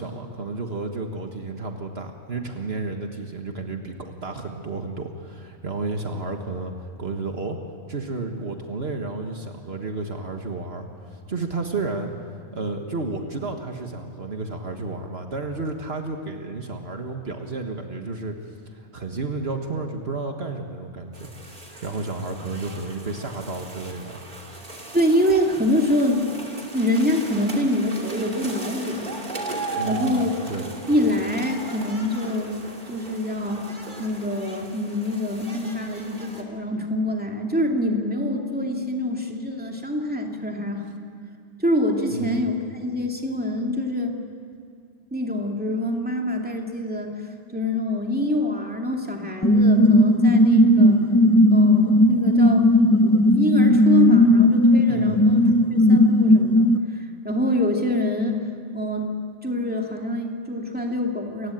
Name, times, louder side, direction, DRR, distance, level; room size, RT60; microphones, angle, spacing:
voice 1, 0.0-7.6 7.9-12.1 12.5-18.4 18.7-24.2 29.7-30.7 42.1-42.4 54.9-55.3, right 3 dB, 60° right, 4 dB, 1.8 m, -32 dB
sound 1, 21.1-36.4, right 2 dB, 45° right, 2.8 m, -37 dB
voice 2, 24.9-26.3 26.7-29.1 29.9-30.3 30.9-32.6 32.9-33.7 34.0-40.8 41.6-44.1 45.1-47.2 47.5-51.0 51.5-52.6 53.3-56.7 56.9-58.4 58.7-61.5, left 1 dB, 10° right, 1 dB, 2.5 m, -25 dB
sound 2, 49.4-56.8, left 1 dB, 15° left, 0.6 m, -16 dB
28.5 x 16.5 x 9.1 m, 2.4 s
omnidirectional pair, 1.2 m